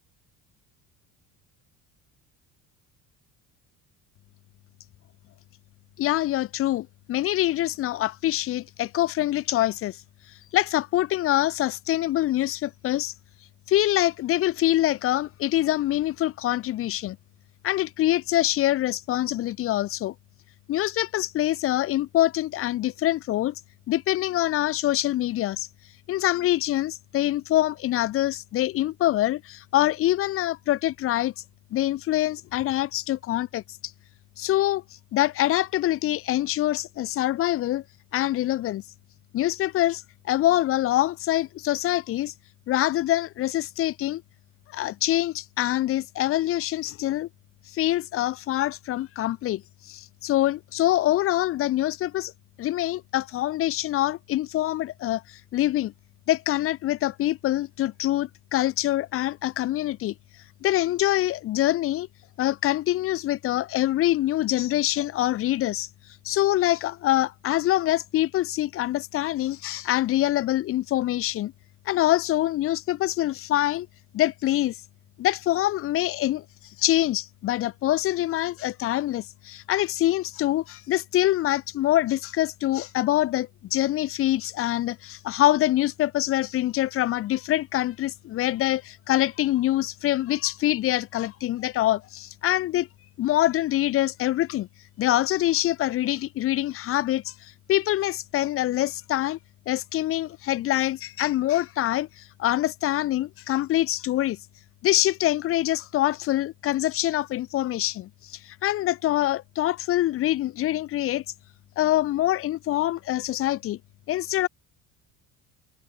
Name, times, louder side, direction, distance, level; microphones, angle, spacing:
voice 1, 6.0-10.0 10.5-13.1 13.7-17.2 17.6-20.1 20.7-23.5 23.9-25.7 26.1-31.3 31.7-33.8 34.4-34.8 35.1-37.8 38.1-38.8 39.3-42.3 42.7-44.2 44.7-47.3 47.7-49.6 49.9-52.3 52.6-55.9 56.3-60.1 60.6-62.1 62.4-65.9 66.2-71.5 71.9-73.9 74.1-74.8 75.2-76.4 76.8-92.9 93.2-94.7 95.0-99.4 99.7-104.4 104.8-111.2 111.8-113.8 114.1-114.5, left 14 dB, 45° left, 0.7 m, -25 dB
cardioid pair, 140°, 32 cm